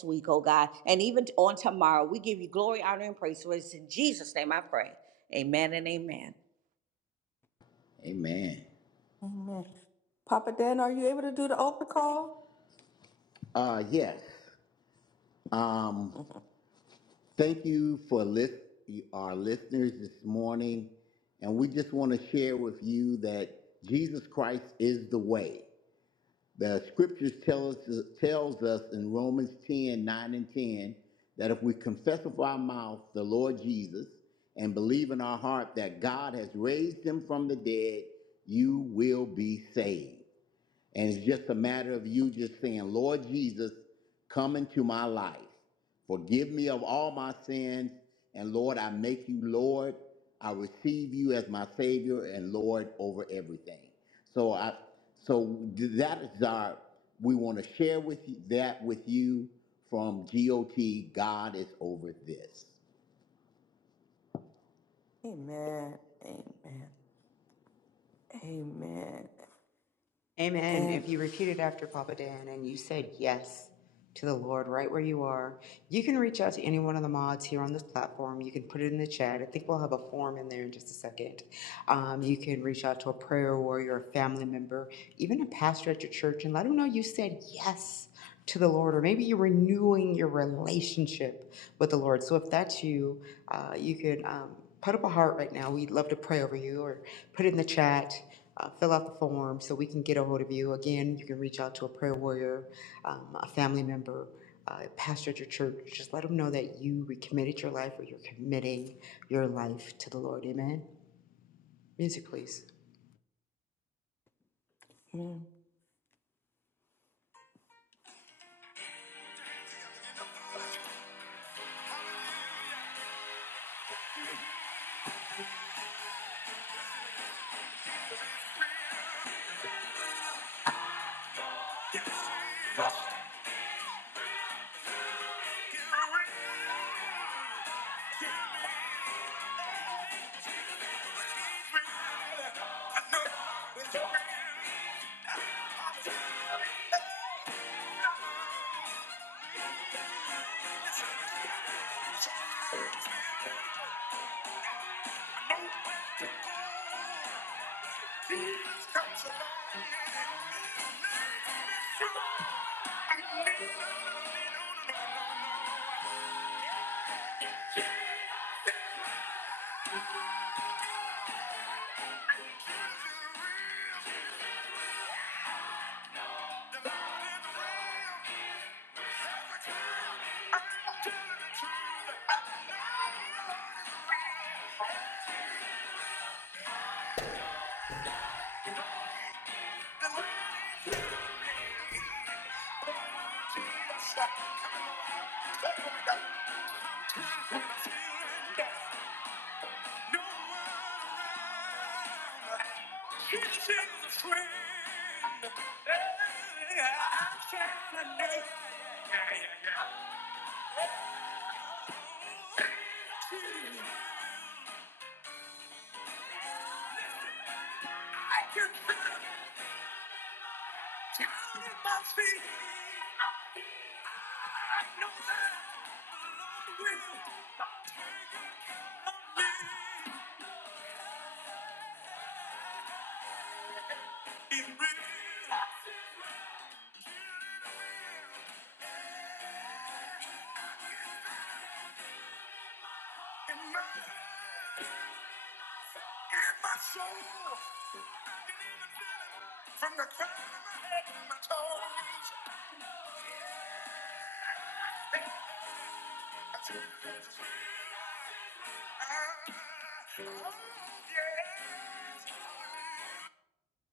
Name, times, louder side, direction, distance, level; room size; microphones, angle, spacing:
voice 1, 0.0-4.9 5.3-6.3, right 14 dB, 70° right, 0.4 m, -29 dB
voice 2, 8.0-8.6 13.5-14.6 15.5-16.2 16.9-17.0 17.4-18.6 18.9-20.9 21.4-23.5 23.8-25.6 26.6-30.9 31.4-34.1 34.6-38.0 38.5-40.1 40.9-43.7 44.3-45.5 46.1-47.9 48.3-50.0 50.4-53.8 54.3-54.8 55.2-56.8 57.2-59.5 59.9-62.6, left 7 dB, 30° left, 0.3 m, -32 dB
voice 3, 9.2-9.7 10.3-12.3 16.1-16.2 65.2-66.9 68.3-69.5 70.7-71.0 115.1-115.5 117.3-263.3, left 3 dB, 15° left, 0.7 m, -38 dB
voice 4, 70.4-73.6 74.2-94.6 94.8-98.2 98.6-104.3 104.7-110.9 112.0-112.6, left 11 dB, 80° left, 0.7 m, -32 dB
Wood, 186.3-186.4 186.8-188.5 189.5-192.8 193.1-193.3, left 5 dB, 55° left, 3.7 m, -47 dB
10.0 x 7.5 x 8.1 m
cardioid pair, 145°, 14 cm